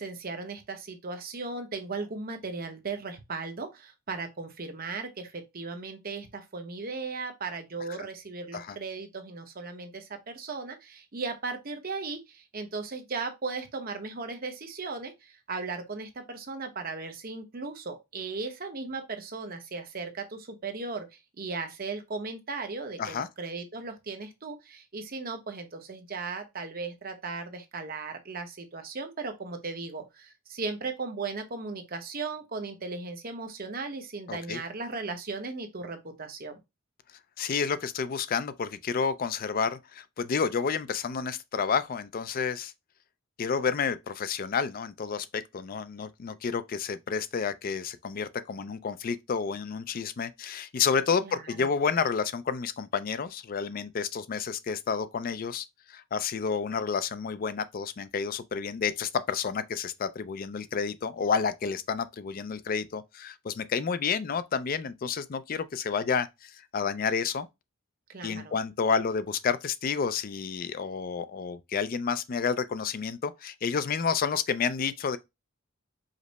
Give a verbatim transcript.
presenciaron esta situación? ¿Tengo algún material de respaldo para confirmar que efectivamente esta fue mi idea, para yo recibir los Ajá. créditos y no solamente esa persona? Y a partir de ahí, entonces ya puedes tomar mejores decisiones, hablar con esta persona para ver si incluso esa misma persona se acerca a tu superior y hace el comentario de que los Ajá. créditos los tienes tú, y si no, pues entonces ya tal vez tratar de escalar la situación, pero como te digo, siempre con buena comunicación, con inteligencia emocional y sin Okey. dañar las relaciones ni tu reputación. Sí, es lo que estoy buscando, porque quiero conservar, pues digo, yo voy empezando en este trabajo, entonces quiero verme profesional, ¿no? En todo aspecto, no no no quiero que se preste a que se convierta como en un conflicto o en un chisme, y sobre todo porque Claro, llevo buena relación con mis compañeros, realmente estos meses que he estado con ellos ha sido una relación muy buena, todos me han caído súper bien. De hecho, esta persona que se está atribuyendo el crédito o a la que le están atribuyendo el crédito, pues me cae muy bien, ¿no? También, entonces no quiero que se vaya a dañar eso. Y en claro. cuanto a lo de buscar testigos y o o que alguien más me haga el reconocimiento, ellos mismos son los que me han dicho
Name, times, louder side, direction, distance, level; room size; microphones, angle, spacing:
voice 1, 0.0-21.1 21.4-36.5 51.2-51.7 68.1-68.6, right 4 dB, 45° right, 0.8 m, -37 dB
voice 2, 34.3-34.6 37.4-42.7 43.4-67.5 68.2-75.2, left 6 dB, 40° left, 0.4 m, -30 dB
5.1 x 2.0 x 4.0 m
head